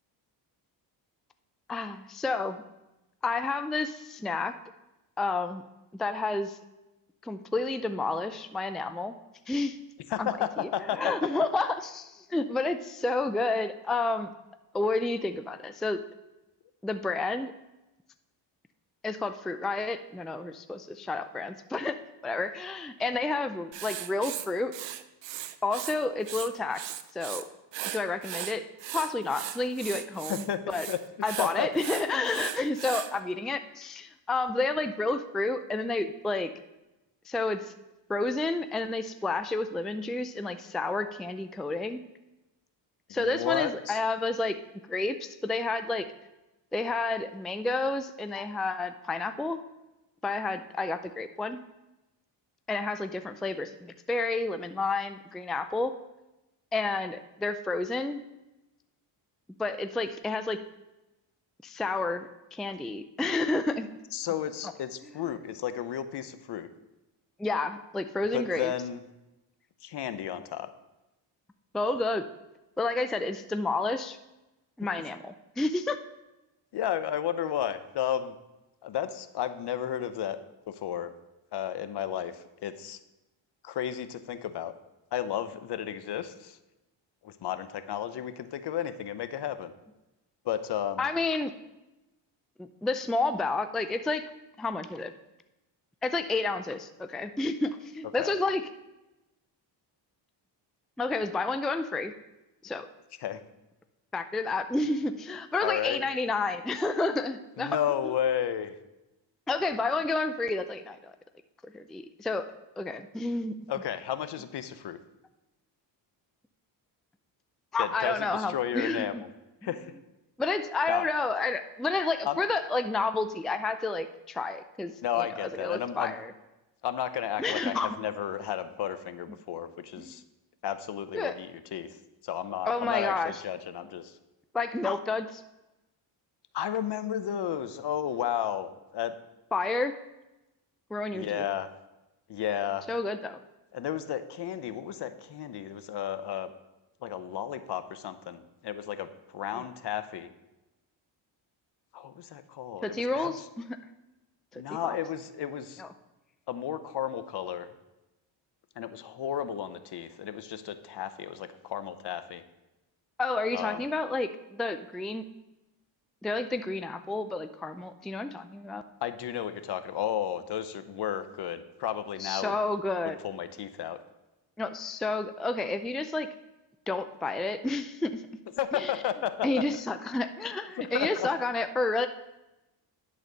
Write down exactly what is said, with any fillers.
Ah, So, I have this snack um, that has completely demolished my enamel on my teeth. But it's so good. Um, what do you think about it? So, the brand is called Fruit Riot. No, no, we're supposed to shout out brands, but whatever. And they have like real fruit. Also, it's low tax, so do I recommend it? Possibly not. Something you can do at home, but I bought it, so I'm eating it. Um, they have like grilled fruit, and then they like, so it's frozen, and then they splash it with lemon juice and like sour candy coating. So this one is I What? have was like grapes, but they had like they had mangoes and they had pineapple, but I had I got the grape one, and it has like different flavors: mixed berry, lemon lime, green apple, and they're frozen, but it's like it has like sour candy. So it's it's fruit. It's like a real piece of fruit, Yeah, like frozen but grapes. then candy on top. So good. But like I said, it's demolished my enamel. Yeah, I I wonder why. Um, that's I've never heard of that before uh, in my life. It's crazy to think about. I love that it exists. With modern technology, we can think of anything and make it happen. But um, I mean, the small bag, like it's like how much is it? It's like eight ounces. Okay. This okay, was like okay, it was buy one, get one free. So okay, factor that. But it was all like eight right. ninety nine. No. No way. Okay, buy one, get one free. That's like nine dollars, like four fifty. So okay. Okay, how much is a piece of fruit that I don't doesn't know how destroy your enamel? but it's I don't Now, know. I but it like I'm for the like novelty, I had to like try it because no, you I know I was get like that, it and looks I'm I'm fire. I'm not gonna act like I have never had a Butterfinger before, which is absolutely Good. would eat your teeth. So I'm not Oh I'm my not actually gosh. judging. I'm just Like milk duds, I remember those. Oh wow. That fire, ruin your teeth. yeah. Yeah. So good though. And there was that candy. What was that candy? It was a, a like a lollipop or something. It was like a brown taffy. Oh, what was that called? It Tootsie was rolls, abs Tootsie No, it Pops. was it was No. a more caramel color, and it was horrible on the teeth. And it was just a taffy. It was like a caramel taffy. Oh, are you talking Um, about like the green? They're like the green apple, but like caramel. Do you know what I'm talking about? I do know what you're talking about. Oh, those are, were good. Probably now would So would good. pull my teeth out. No, so good. Okay, if you just like don't bite it and you just suck on it, and you just suck on it for really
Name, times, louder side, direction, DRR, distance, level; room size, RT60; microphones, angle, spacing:
voice 1, 1.7-2.6 3.2-4.6 5.2-5.6 5.9-6.6 7.2-9.1 9.5-9.8 10.2-10.3 10.6-14.3 14.7-16.0 16.8-17.5 19.0-22.0 22.2-24.7 25.6-26.8 27.1-27.4 27.9-28.6 28.9-30.9 31.2-36.5 37.3-37.7 38.1-42.0 43.1-44.6 44.9-46.1 46.7-49.6 50.2-51.6 52.7-55.9 56.7-58.2 59.6-60.6 61.6-63.9 65.1-65.2 67.4-68.7 71.7-72.3 72.8-74.2 74.8-76.0 91.0-91.5 92.6-94.3 94.6-95.1 96.0-98.6 101.0-102.1 102.6-102.9 104.1-107.8 109.5-111.0 111.7-112.5 112.8-113.5 117.7-119.2 120.4-126.3 127.4-128.0 130.0-130.2 131.1-131.3 132.6-133.3 134.5-135.4 139.5-139.9 140.9-141.4 142.9-143.4 149.5-149.7 152.8-153.8 154.5-155.0 155.8-155.9 163.2-165.2 166.2-168.8 172.2-173.2 174.6-176.3 176.9-178.2 178.7-178.9 179.4-182.1, left 3 dB, ahead, 9 dB, 0.3 m, -30 dB
voice 2, 10.1-11.1 30.3-31.0 31.4-31.7 43.1-44.0 64.1-66.7 68.3-69.0 69.8-70.7 76.7-78.3 78.8-80.4 80.7-81.1 81.5-82.3 82.6-83.0 83.6-84.7 85.1-86.6 87.2-89.7 90.4-91.1 98.2-98.3 103.2-103.4 105.6-106.0 107.6-108.7 113.7-115.0 117.8-119.3 119.6-119.9 120.9-121.0 122.2-122.4 125.0-126.2 126.8-130.2 130.6-131.9 132.2-134.1 136.5-139.2 141.1-141.7 142.3-142.8 143.7-146.5 147.0-149.1 149.3-150.3 151.9-153.3 154.5-155.8 156.5-157.7 158.8-162.4 163.5-163.8 169.0-172.6 173.0-174.0 178.6-179.8 180.9-181.3, left 10 dB, 60° left, 12 dB, 0.7 m, -33 dB
Writing, 23.7-26.0 26.2-27.4 27.7-33.1, right 12 dB, 70° right, 0.7 m, -37 dB
11.0 x 4.2 x 6.3 m, 0.98 s
cardioid pair, 85°, 47 cm